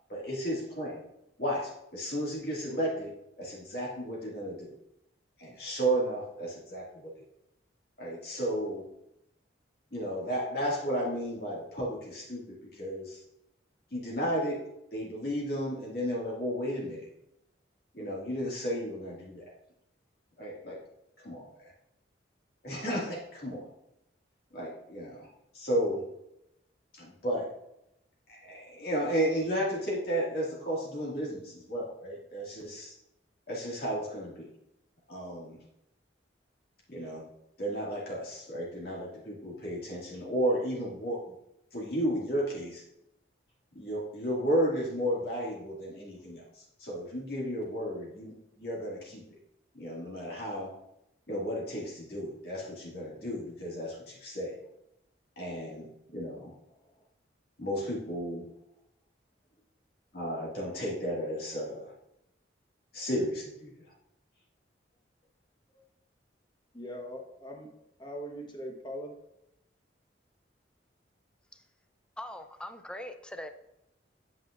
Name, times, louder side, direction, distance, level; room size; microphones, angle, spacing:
voice 1, 0.1-1.0 1.4-4.7 5.4-7.1 8.0-8.9 9.9-13.2 13.9-14.7 14.9-17.1 17.9-19.4 20.4-20.8 21.2-21.7 22.6-23.7 24.5-25.3 25.5-26.0 26.9-27.5 28.3-32.9 33.5-34.5 35.1-35.6 36.9-37.3 37.6-41.2 41.7-42.8 43.7-49.2 49.7-50.7 51.3-54.6 55.4-56.5 57.6-58.4 60.1-61.9 62.9-63.7, equal, 55° left, 2.1 m, -33 dB
voice 2, 56.7-57.1 65.7-65.8 66.7-67.7 68.0-69.1, equal, 25° left, 1.1 m, -41 dB
voice 3, 72.2-73.5, left 1 dB, 5° left, 0.5 m, -41 dB
9.1 x 8.0 x 2.5 m
head